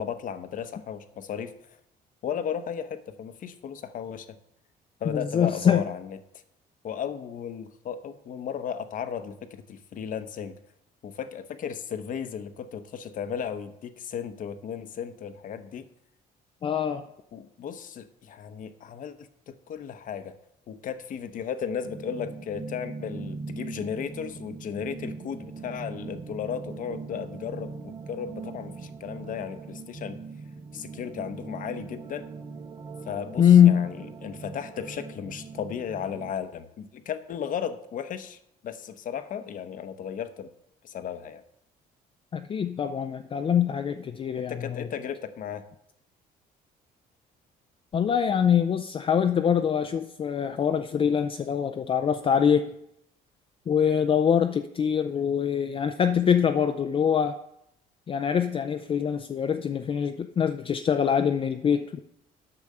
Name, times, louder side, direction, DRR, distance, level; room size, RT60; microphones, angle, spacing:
voice 1, 0.0-1.5 2.2-4.3 5.0-6.2 6.8-10.5 11.0-15.9 17.3-20.3 20.7-30.2 30.7-32.3 33.0-40.5 40.8-41.4 44.4-45.7, left 8 dB, 50° left, 11 dB, 0.9 m, -35 dB
voice 2, 5.1-5.8 16.6-17.0 33.4-33.9 42.3-44.9 47.9-52.6 53.7-57.4 58.1-62.0, left 8 dB, 30° left, 8 dB, 0.5 m, -23 dB
sound 1, 21.8-36.3, right 4 dB, 25° right, 0.7 m, -41 dB
8.5 x 6.2 x 6.6 m, 0.78 s
cardioid pair, 110°, 17 cm